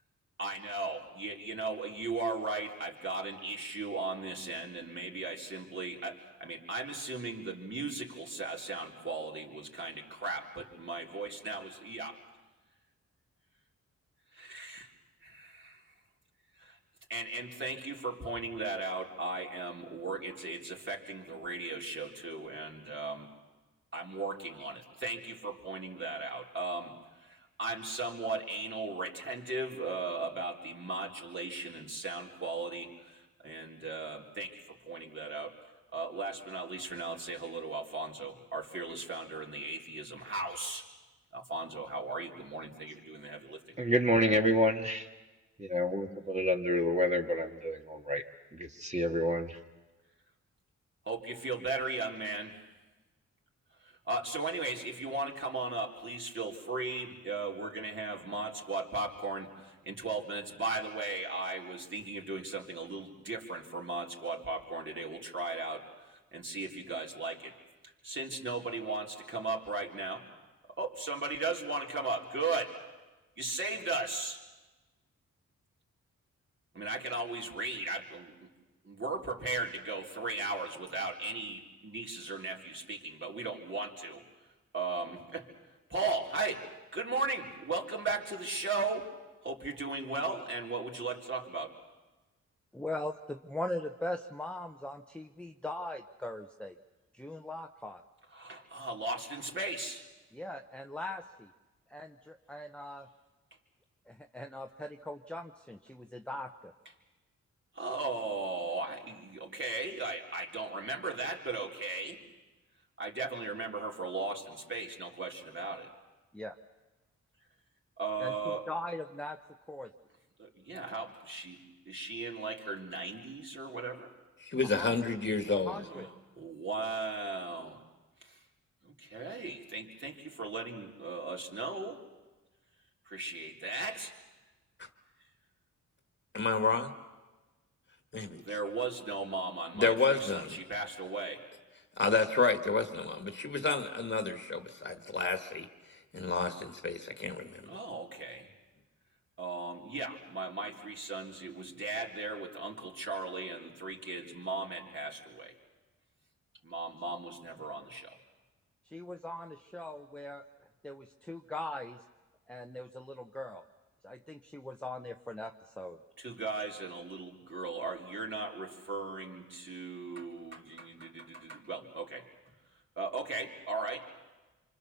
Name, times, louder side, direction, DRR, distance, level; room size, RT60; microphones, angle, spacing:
voice 1, 0.4-12.2 14.4-14.9 15.2-15.7 16.6-16.8 17.1-23.3 23.9-35.6 35.9-40.8 41.3-43.8 51.0-52.6 53.8-67.5 68.0-70.3 70.8-72.8 73.4-74.4 76.7-78.5 78.8-84.2 84.7-85.5 85.9-86.6 86.9-89.1 89.4-91.7 98.3-100.0 107.7-112.2 113.0-115.9 118.0-118.6 120.4-121.6 121.9-124.1 125.8-127.8 128.2-128.4 128.8-132.0 133.1-134.1 138.4-141.4 147.7-148.5 149.4-155.5 156.6-158.2 166.2-172.3 173.0-174.0, right 3 dB, 40° right, 0 dB, 3.7 m, -37 dB
voice 2, 43.8-45.1 45.6-48.2 48.5-49.6, equal, 25° right, 3 dB, 2.0 m, -29 dB
voice 3, 92.7-96.8 97.1-98.0 100.3-101.5 101.9-103.1 104.1-106.7 116.3-116.5 118.2-119.4 119.7-119.9 124.8-125.2 125.5-126.1 158.9-160.4 160.8-162.0 162.5-163.6 164.0-166.0, left 1 dB, 5° left, 4 dB, 1.0 m, -40 dB
voice 4, 124.4-125.8 136.3-136.9 138.1-138.4 139.7-140.6 142.0-145.7 146.1-147.7, left 4 dB, 40° left, 6 dB, 1.6 m, -30 dB
26.5 x 25.0 x 7.0 m, 1.2 s
cardioid pair, 60°, 30 cm